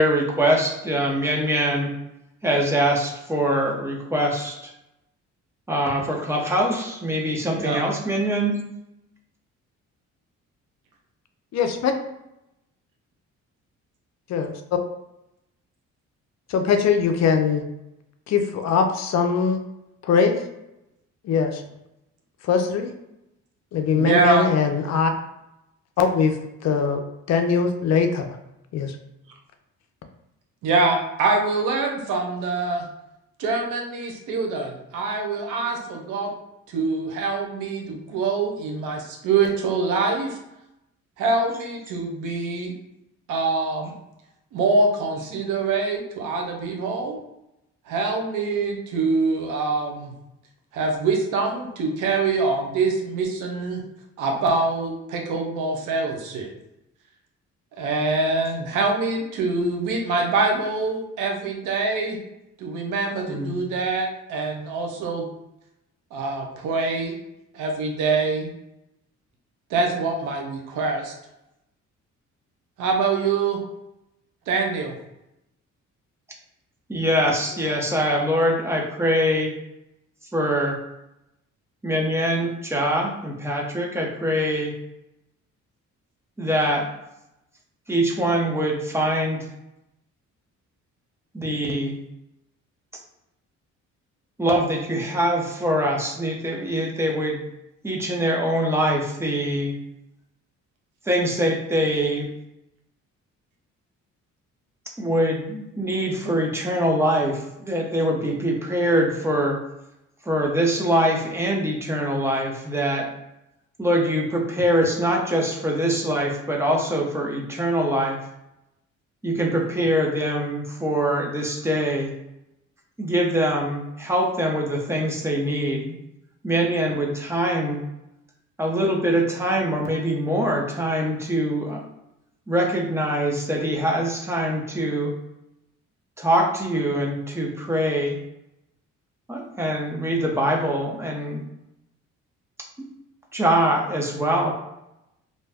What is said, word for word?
request. Uh, Mian Mian has asked for a request uh, for Clubhouse, maybe something uh, else, Mian Mian? Yes, but so, so Patrick, you can give up some bread. Yes, firstly, maybe Mian Mian yeah. and I talk with the Daniel later. Yes. Yeah, I will learn from the Germany student. I will ask for God to help me to grow in my spiritual life, help me to be um, more considerate to other people, help me to um, have wisdom to carry on this mission about Pickleball Fellowship. And help me to read my Bible every day, to remember to do that, and also uh, pray every day. That's what my request. How about you, Daniel? Yes, yes, uh, Lord, I pray for Mian Mian, Jia, and Patrick. I pray that each one would find the love that you have for us. They, they, they would, each in their own life, the things that they would need for eternal life, that they would be prepared for, for this life and eternal life, that Lord, you prepare us not just for this life, but also for eternal life. You can prepare them for this day. Give them, help them with the things they need. Mian Mian with time, a little bit of time, or maybe more time to recognize that he has time to talk to you and to pray and read the Bible, and Jia as well.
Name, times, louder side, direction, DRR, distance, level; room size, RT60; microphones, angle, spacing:
voice 1, 0.0-1.9 2.4-4.7 5.7-8.6 63.3-63.6 76.9-79.5 80.3-80.8 81.8-84.7 86.4-86.9 87.9-89.4 91.3-92.0 94.4-97.4 97.8-99.7 101.1-102.3 105.0-109.6 110.3-113.1 113.8-118.2 119.2-122.1 123.0-125.9 126.4-127.8 128.6-131.8 132.5-135.1 136.2-138.2 139.3-141.4 143.3-144.5, equal, 10° right, 0 dB, 0.7 m, -23 dB
voice 2, 11.5-11.9 14.3-14.8 16.5-17.7 18.3-19.6 20.0-20.4 21.2-21.6 22.4-22.9 23.7-25.1 26.0-26.3 26.6-27.0 27.3-28.3 28.7-29.0, left 6 dB, 60° left, 6 dB, 0.5 m, -21 dB
voice 3, 24.0-24.4 30.6-32.8 33.4-36.3 36.7-40.4 41.2-42.7 43.3-43.9 44.5-47.2 47.9-50.1 50.7-53.8 54.2-56.5 57.8-62.2 62.6-65.3 66.1-67.1 67.5-68.5 69.7-71.1 72.8-73.6 74.5-75.0, right 3 dB, 85° right, 2 dB, 0.7 m, -24 dB
2.6 x 2.1 x 3.4 m, 0.87 s
cardioid pair, 90°, 30 cm